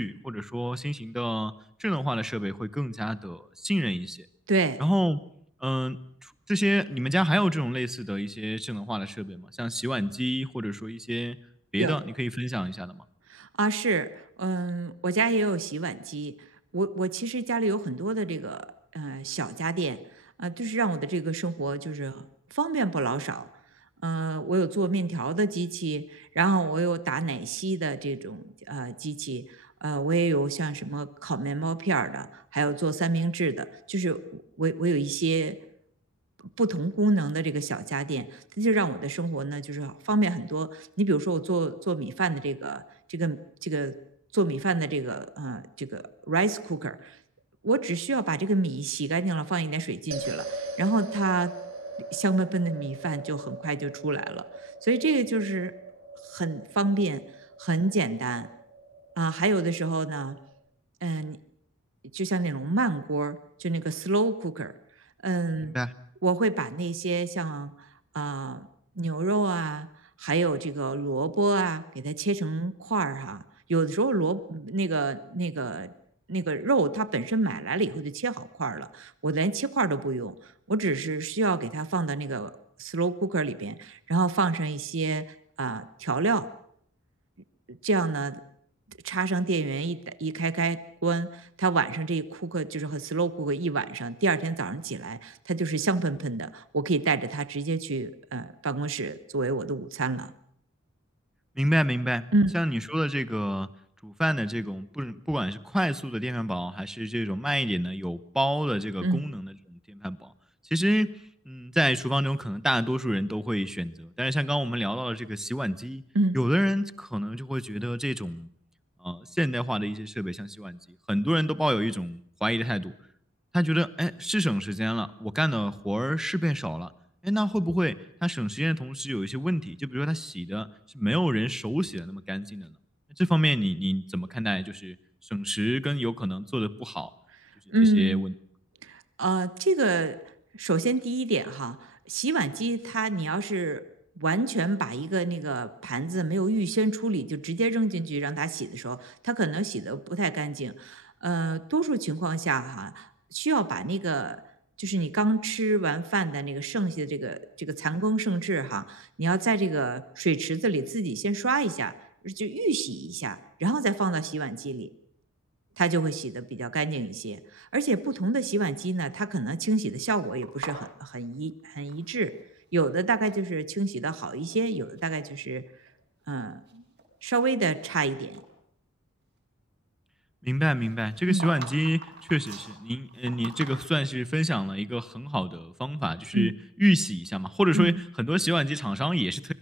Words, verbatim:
或者说新型的智能化的设备会更加的信任一些。然对。后，嗯，除这些你们家还有这种类似的一些智能化的设备吗？像洗碗机或者说一些别的，你有。可以分享一下的吗？啊，是，嗯，我家也有洗碗机。我我其实家里有很多的这个呃小家电，呃，就是让我的这个生活就是方便不老少。呃，我有做面条的机器，然后我有打奶昔的这种呃机器，呃，我也有像什么烤面包片儿的，还有做三明治的，就是我我有一些不同功能的这个小家电，它就让我的生活呢就是方便很多。你比如说我做做米饭的这个这个这个做米饭的这个呃这个 rice cooker，我只需要把这个米洗干净了，放一点水进去了，然后它香喷喷的米饭就很快就出来了。所以这个就是很方便，很简单啊。还有的时候呢，嗯，就像那种慢锅儿就那个 slow cooker，嗯，明白。我会把那些像啊、牛肉啊，还有这个萝卜啊，给它切成块儿哈。有的时候萝那个那个那个肉，它本身买来了以后就切好块儿了，我连切块儿都不用，我只是需要给它放到那个 slow cooker 里边，然后放上一些啊、调料，这样呢，插上电源一打一开开关，它晚上这一 cook 就是和 slow cook 一晚上，第二天早上起来它就是香喷喷的，我可以带着它直接去呃办公室作为我的午餐了。明白明白，嗯。像你说的这个煮饭的这种，不不管是快速的电饭煲，还是这种慢一点的有煲的这个功嗯。能的这种电饭煲，其实，嗯，在厨房中可能大多数人都会选择。但是像刚刚我们聊到的这个洗碗机，有嗯。的人可能就会觉得这种，呃，现代化的一些设备，像洗碗机，很多人都抱有一种怀疑的态度。他觉得，哎，是省时间了，我干的活儿是变少了，哎，那会不会它省时间的同时有一些问题？就比如说它洗的是没有人手洗的那么干净的呢？这方面你你怎么看待？就是省时跟有可能做的不好，就是这些嗯。问题。呃，这个首先第一点哈，洗碗机它你要是完全把一个那个盘子没有预先处理就直接扔进去让它洗的时候，它可能洗的不太干净。呃，多数情况下哈，需要把那个就是你刚吃完饭的那个剩下的这个这个残羹剩炙哈，你要在这个水池子里自己先刷一下，就预洗一下，然后再放到洗碗机里。它就会洗得比较干净一些。而且不同的洗碗机呢，它可能清洗的效果也不是很很一很一致，有的大概就是清洗的好一些，有的大概就是嗯稍微的差一点。明白明白，这个洗碗机确实是您，呃，你这个算是分享了一个很好的方法，就是嗯预洗一下嘛，或者说嗯很多洗碗机厂商也是特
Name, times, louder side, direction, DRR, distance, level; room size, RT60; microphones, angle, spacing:
voice 1, 0.0-1.5 1.8-4.2 4.8-5.2 5.6-6.0 6.2-11.4 11.7-13.0 65.6-65.9 101.6-102.3 102.5-103.7 104.0-110.3 110.7-116.0 116.3-118.5 119.0-120.8 121.1-122.9 123.5-126.9 127.2-130.7 130.9-132.8 133.2-135.0 135.3-137.1 137.8-138.3 180.4-186.5 186.8-189.5, equal, 5° right, 15 dB, 0.9 m, -28 dB
voice 2, 4.5-4.8 11.8-12.0 13.3-16.4 16.7-18.7 18.9-20.0 20.4-22.2 22.5-23.5 24.0-35.6 36.6-42.8 43.1-44.0 44.3-47.2 47.6-51.6 52.1-55.7 56.3-57.2 57.6-58.5 59.2-60.4 61.0-61.4 62.1-64.7 65.2-65.7 66.2-67.7 68.1-68.7 69.0-69.9 70.2-73.4 73.7-75.9 76.3-80.3 80.7-82.5 82.8-85.3 85.6-86.5 87.7-88.4 89.0-100.3 102.3-102.5 109.0-109.3 116.1-116.4 137.7-138.2 138.8-140.2 140.5-143.8 144.2-154.4 154.8-161.9 162.2-164.9 165.8-172.3 172.7-175.6 176.3-176.8 177.2-178.4 181.3-181.5 186.3-186.5 187.7-188.0, right 3 dB, 70° right, 15 dB, 1.0 m, -28 dB
sound 1, 50.1-60.5, right 3 dB, 90° right, 4.6 m, -40 dB
sound 2, 170.4-172.4 172.7-173.5 174.1-174.6 175.0-175.2 175.9-176.0 176.5-178.0 178.3-178.5 180.8-184.2, right 4 dB, 50° right, 6.0 m, -41 dB
25.0 x 22.5 x 6.4 m, 0.64 s
head